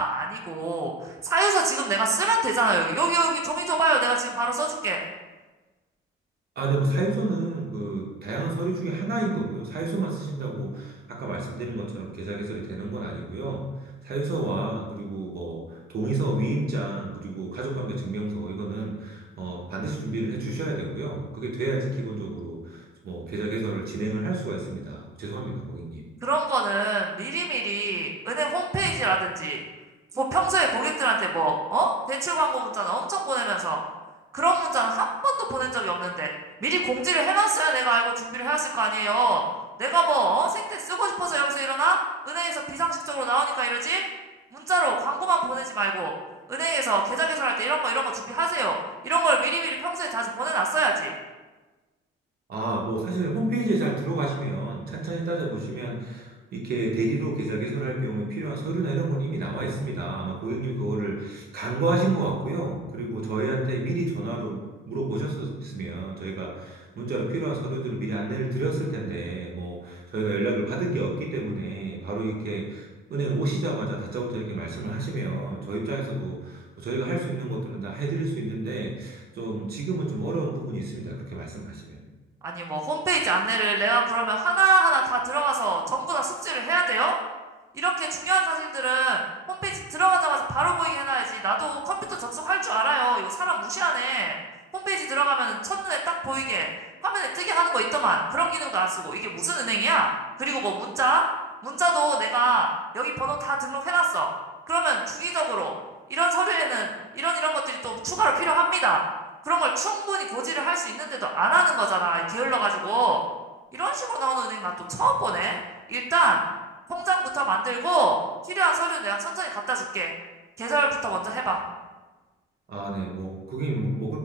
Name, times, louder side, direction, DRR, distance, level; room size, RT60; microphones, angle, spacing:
voice 1, 0.0-5.0 26.2-29.6 30.1-33.8 34.3-36.3 36.6-39.4 39.8-42.0 42.3-44.0 44.5-46.1 46.5-48.8 49.0-51.1 82.4-87.2 87.8-89.2 89.5-94.4 94.7-96.0 96.2-96.7 97.0-100.1 100.4-101.3 101.6-102.7 102.9-104.3 104.7-105.8 106.1-106.9 107.1-109.0 109.5-113.2 113.7-115.6 115.9-116.4 116.9-118.2 118.4-120.1 120.6-121.6, right 3 dB, 15° right, 1 dB, 0.4 m, -24 dB
voice 2, 6.6-13.6 14.0-26.0 52.5-82.0 122.7-124.2, right 2 dB, 50° right, -1 dB, 0.8 m, -29 dB
3.8 x 2.6 x 2.3 m, 1.2 s
cardioid pair, 90°, 20 cm